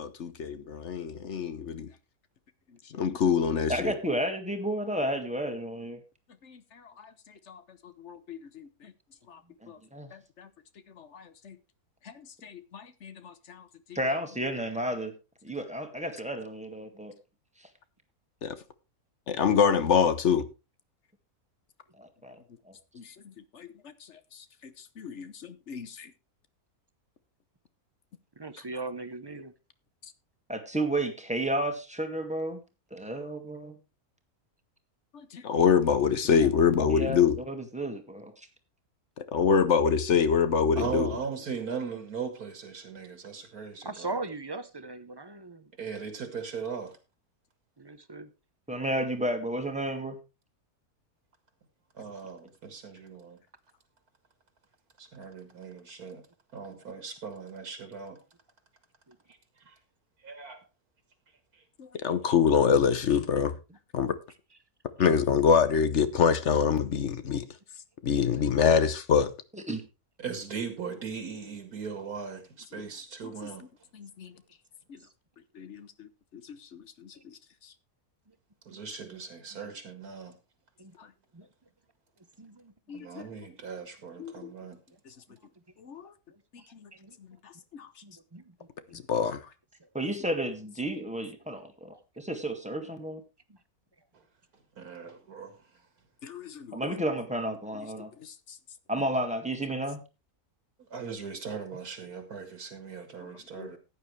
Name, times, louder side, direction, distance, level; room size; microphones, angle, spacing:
voice 1, 0.0-1.9 2.9-3.9 6.5-6.6 7.5-7.6 8.0-8.7 9.3-9.4 9.7-9.8 10.4-10.5 11.0-11.6 12.1-12.2 12.4-13.6 18.4-18.6 19.3-20.5 22.9-23.0 23.5-23.7 25.0-26.1 35.1-37.4 39.3-41.1 61.8-63.5 63.9-64.2 65.0-67.5 68.0-69.3 74.0-74.3 75.6-76.1 76.5-77.1 81.0-81.1 82.9-83.2 84.2-84.3 85.8-86.1 87.7-87.9 88.9-89.4 96.2-96.8 98.2-98.3 103.6-103.8, left 6 dB, 55° left, 1.1 m, -26 dB
voice 2, 3.7-6.0 9.6-10.1 13.9-15.1 15.4-17.1 17.6-17.7 22.0-22.7 30.5-32.6 32.9-33.8 36.4-36.5 36.8-38.5 48.7-50.2 69.7-69.8 89.9-93.2 96.7-98.1 98.9-100.0, right 1 dB, 5° right, 1.8 m, -32 dB
voice 3, 28.4-29.5 43.8-45.7 47.8-48.3 59.1-59.2 75.0-75.1 77.1-77.2 78.7-78.8 79.5-79.6 80.8-80.9 81.3-81.5 82.4-82.7 83.2-83.4 84.9-85.0 86.6-86.7 87.0-87.2 88.0-89.0 89.8-89.9 91.6-91.7 93.5-93.6, right 3 dB, 25° right, 0.6 m, -40 dB
voice 4, 40.8-44.1 45.8-47.0 51.9-53.4 55.0-56.3 56.5-58.2 59.3-59.4 59.7-59.8 60.2-60.6 61.5-61.6 61.9-62.1 70.2-73.6 78.7-80.4 82.9-84.8 94.8-95.6 100.9-103.8, right 6 dB, 80° right, 2.3 m, -39 dB
15.0 x 9.8 x 3.3 m
omnidirectional pair, 1.6 m